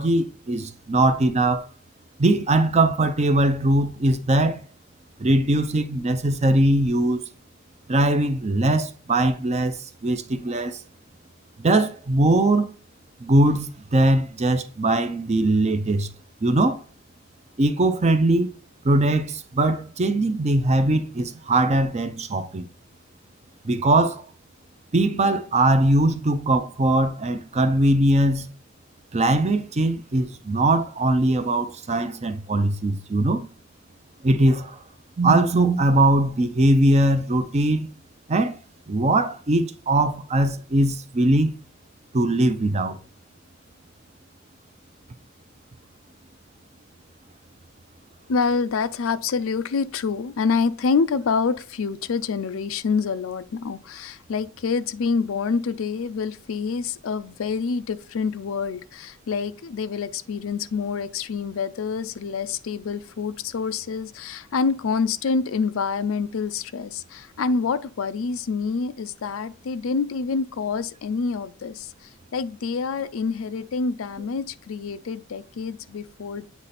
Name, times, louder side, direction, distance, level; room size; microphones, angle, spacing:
voice 1, 0.0-1.7 2.2-4.6 5.2-7.2 7.9-10.8 11.6-12.7 13.2-16.1 16.4-16.8 17.6-18.5 18.8-22.7 23.6-24.2 24.9-28.5 29.1-33.4 34.2-34.8 35.2-37.9 38.3-38.6 38.9-41.6 42.1-43.0, right 1 dB, 35° right, 0.6 m, -21 dB
voice 2, 48.3-76.5, left 5 dB, 70° left, 0.4 m, -27 dB
8.2 x 3.2 x 4.2 m
head